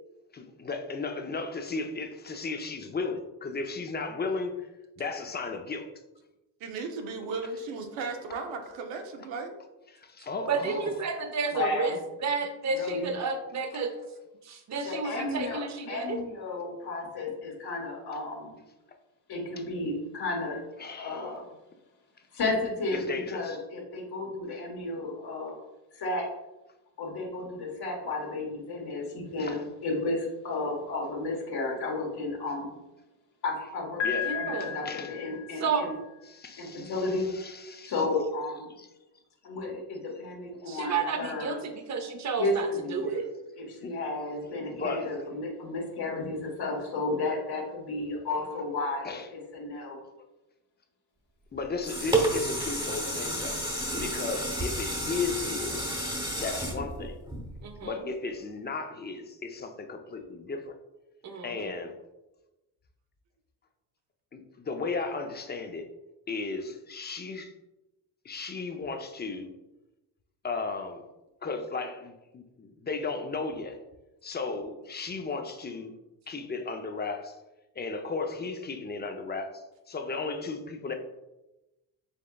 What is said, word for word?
no, no, to see if it, to see if she's willing. Because if she's not willing, that's a sign of guilt. She needs to be willing. She was passed around like a collection plate. Oh, but didn't you say that there's a risk that that she could uh, that could that she would have taken if she did it? The embryo process is kind of um, it can be kind of uh, sensitive because if they go through the embryo uh, sac or they go through the sac while the baby's in there, she can at risk of, of a miscarriage. I work in um, I, I work yeah. in, in, so, in, in fertility, so um, with it depending on she might not be guilty because she chose not to do it. If she has been a candidate for miscarriages and stuff, so that that could be also why it's a no. But this is this is a twofold thing though, because if it is his, that's one thing. Mm-hmm. But if it's not his, it's something completely different. Mm-hmm. And the way I understand it is she she wants to, um, cause like they don't know yet, so she wants to keep it under wraps, and of course he's keeping it under wraps. So the only two people that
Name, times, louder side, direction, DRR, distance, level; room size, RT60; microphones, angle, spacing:
voice 1, 0.3-4.7 5.0-5.9 9.9-11.0 13.7-13.8 20.8-21.3 22.9-23.6 29.4-29.6 34.0-35.1 36.3-37.9 38.8-38.9 43.8-43.9 44.7-45.1 49.0-49.3 51.5-53.6 54.0-56.0 56.4-57.2 57.8-60.8 61.4-62.0 64.3-65.9 66.3-67.5 68.2-69.5 70.4-71.1 71.4-73.8 74.2-76.0 76.3-77.4 77.8-80.9, left 4 dB, 25° left, 6 dB, 0.5 m, -35 dB
voice 2, 6.6-9.5, right 4 dB, 80° right, 5 dB, 0.8 m, -36 dB
voice 3, 10.5-12.0 12.2-13.9 14.4-16.2 34.3-34.8 35.6-35.9 40.7-43.3 57.6-58.0 61.2-61.7, right 5 dB, 40° right, 6 dB, 0.7 m, -31 dB
voice 4, 11.5-11.9 12.7-13.1 14.8-15.6 15.9-18.6 19.3-21.5 22.3-25.6 25.9-26.3 27.0-32.7 33.4-35.9 36.6-37.3 37.9-38.7 39.4-41.6 42.4-43.0 43.6-50.0, left 2 dB, 60° left, -2 dB, 1.3 m, -33 dB
Piano, 34.0-35.9, left 8 dB, 85° left, 1.2 m, -34 dB
sound 1, 51.5-57.9 58.4-58.5, right 1 dB, 10° right, 1.0 m, -31 dB
5.2 x 3.6 x 2.3 m, 1.0 s
cardioid pair, 80°, 44 cm